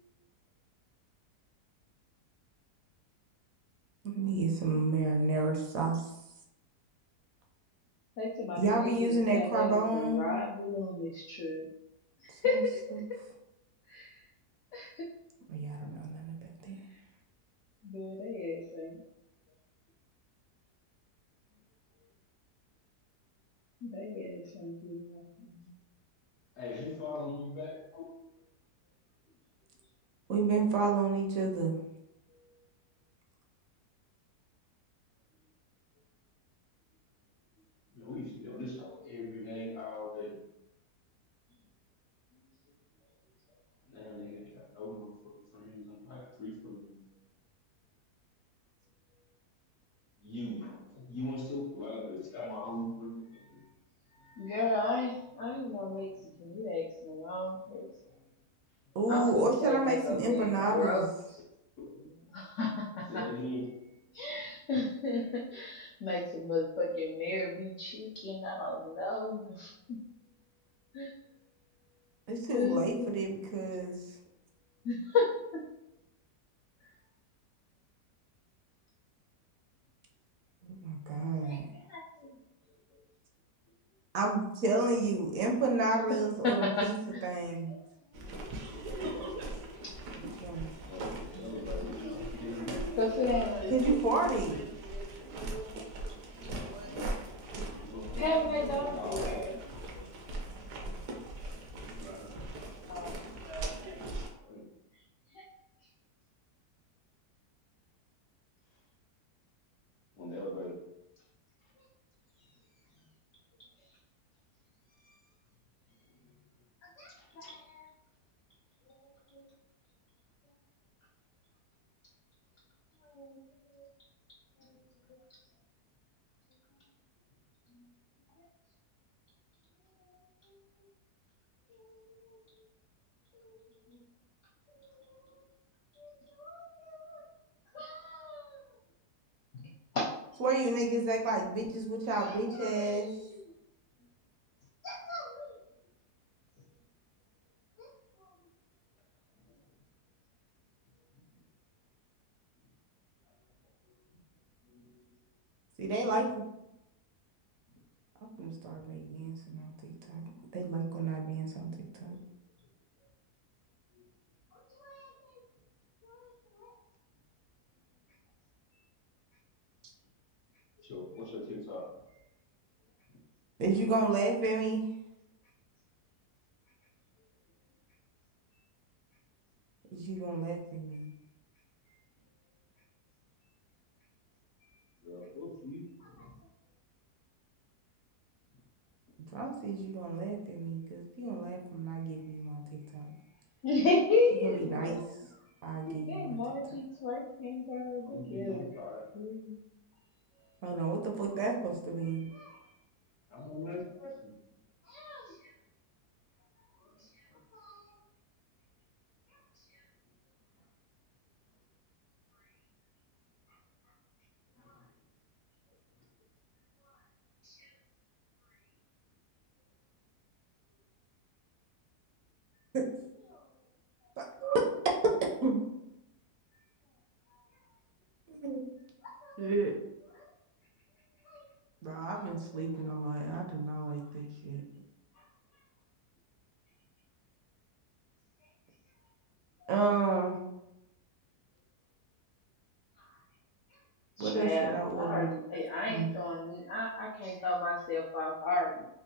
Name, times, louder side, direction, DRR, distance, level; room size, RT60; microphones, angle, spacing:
voice 1, 4.0-6.1 8.6-10.3 12.3-12.6 12.9-13.0 15.5-16.8 30.3-31.8 58.9-61.0 72.3-74.0 80.6-81.7 84.1-87.0 87.2-87.8 90.2-90.7 91.3-91.4 91.8-91.9 93.7-94.6 140.4-143.1 155.8-156.4 158.4-162.1 173.6-174.9 179.9-181.1 189.3-193.1 194.4-195.0 195.6-196.4 200.6-202.3 222.7-222.8 224.2-224.6 225.0-225.1 225.4-225.6 228.3-228.6 229.4-229.8 231.8-234.6 239.7-240.4 244.2-245.3 245.9-246.1, right 3 dB, 70° right, 1 dB, 0.9 m, -31 dB
voice 2, 8.2-11.7 12.2-12.8 13.9-14.2 14.7-15.1 17.8-19.0 23.8-25.7 54.4-56.1 56.4-57.9 59.1-61.1 62.3-63.2 64.1-70.0 70.9-71.1 72.5-73.3 74.8-75.6 81.4-81.6 81.9-82.3 86.4-87.3 87.7-87.8 88.2-88.3 91.4-92.1 92.7-93.7 95.2-95.8 98.2-99.6 102.9-103.3 105.3-105.4 117.0-117.9 119.3-119.4 123.0-123.4 131.7-132.4 133.4-133.5 134.8-135.4 136.0-136.1 136.4-137.2 137.7-138.6 139.5-140.4 142.2-143.4 144.8-145.6 147.8-147.9 164.7-165.3 166.0-166.7 180.9-181.0 184.6-184.7 193.6-194.6 195.9-198.7 199.1-199.6 201.3-201.4 202.0-202.6 203.3-203.7 204.8-205.5 207.0-207.1 207.5-207.9 217.4-217.7 223.3-223.4 229.2-229.5 231.3-231.4 232.1-232.3 232.5-232.9 234.0-234.1 244.2-248.9, left 2 dB, 75° left, -1 dB, 0.7 m, -35 dB
voice 3, 26.6-28.2 37.9-40.5 43.9-47.1 50.2-53.7 54.1-54.7 56.3-56.7 58.0-58.2 61.8-62.0 63.1-63.9 90.8-92.9 96.3-97.1 97.9-100.0 104.4-104.7 110.2-110.8 112.4-112.6 112.9-113.1 115.0-115.2 116.2-116.3 117.1-117.6 124.6-124.9 127.7-127.9 133.9-134.0 146.6-146.7 154.7-154.9 160.3-160.5 170.8-171.9 185.0-185.9 194.5-195.0 198.0-199.0 202.2-202.3 203.3-204.3 207.3-207.4 214.6-214.9, left 2 dB, 60° left, -4 dB, 1.0 m, -42 dB
sound 1, 88.1-104.3, right 1 dB, 85° right, 1.2 m, -40 dB
3.6 x 2.5 x 2.7 m, 0.85 s
omnidirectional pair, 1.8 m